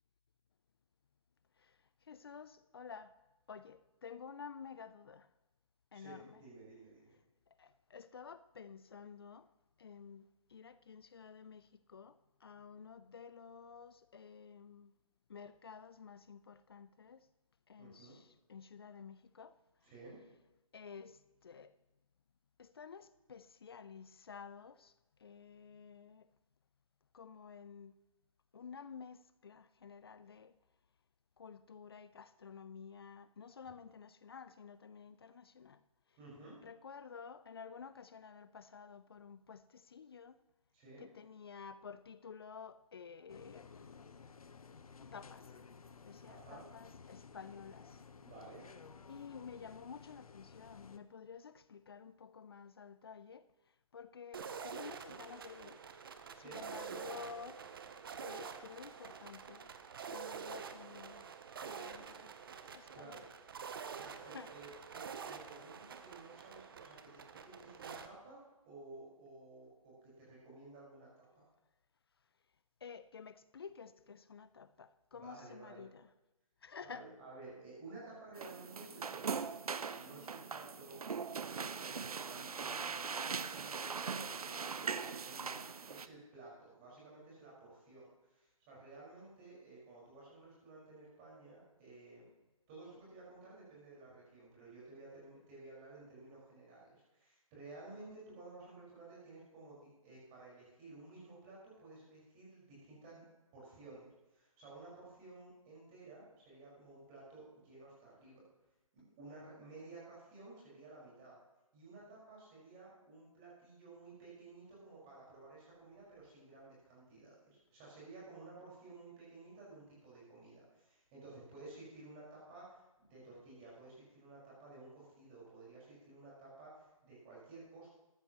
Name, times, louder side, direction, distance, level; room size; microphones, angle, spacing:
voice 1, 1.6-3.1 3.5-5.3 5.9-6.4 7.5-9.5 9.8-14.9 15.3-17.3 17.7-19.9 20.7-21.7 22.6-24.9 25.2-26.3 27.1-27.9 28.5-30.6 31.4-35.8 36.6-40.4 41.0-44.1 45.1-45.5 46.0-48.0 49.1-53.5 53.9-55.9 56.4-57.6 58.2-59.7 60.1-61.3 61.6-62.3 62.7-63.3 64.3-64.5 72.8-76.1 76.6-77.1, left 6 dB, 40° left, 0.4 m, -52 dB
voice 2, 5.9-7.1 17.8-18.2 19.8-20.2 36.2-36.6 40.7-41.1 46.2-46.6 48.2-48.6 56.3-56.6 62.9-63.2 64.0-71.5 75.1-75.8 76.8-81.0 81.5-92.3 92.7-103.2 103.5-108.4 108.9-111.3 111.7-127.9, right 3 dB, 20° right, 4.9 m, -54 dB
sound 1, 43.3-51.0, left 5 dB, 75° left, 0.9 m, -55 dB
sound 2, 54.3-68.1, right 6 dB, 40° right, 0.8 m, -47 dB
sound 3, 78.4-86.1, right 5 dB, 80° right, 0.7 m, -41 dB
13.5 x 13.5 x 3.0 m
hypercardioid pair, 160°, 19 cm